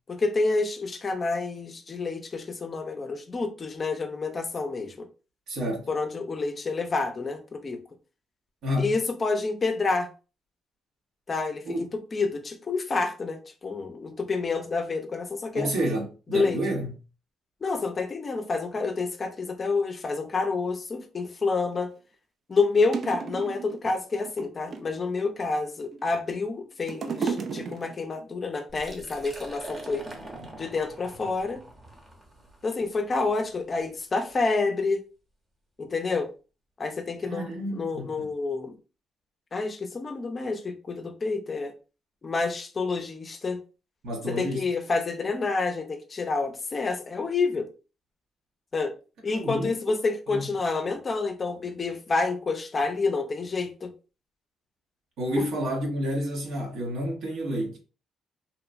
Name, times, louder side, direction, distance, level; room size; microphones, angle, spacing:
voice 1, 0.1-5.1 5.9-7.8 8.8-10.1 11.3-15.7 16.3-16.6 17.6-21.9 22.5-30.0 30.6-31.6 32.6-35.0 35.8-36.3 36.8-38.7 39.5-41.7 42.2-43.6 44.3-47.7 48.7-48.9 49.2-53.9 55.4-55.5, left 3 dB, 35° left, 0.4 m, -28 dB
voice 2, 5.5-5.9 8.6-9.0 11.6-11.8 15.5-16.9 37.2-38.3 44.0-44.7 49.3-49.7 50.3-50.4 55.2-57.8, equal, 80° right, 0.9 m, -30 dB
empty-bottles, 21.7-21.8 22.5-22.6 22.9-23.8 24.2-25.0 25.7-26.3 26.6-28.2 28.9-29.0, right 5 dB, 50° right, 0.4 m, -33 dB
Liquid, 28.7-34.4, right 1 dB, 30° right, 0.8 m, -44 dB
2.9 x 2.0 x 2.5 m
cardioid pair, 90°, 0 cm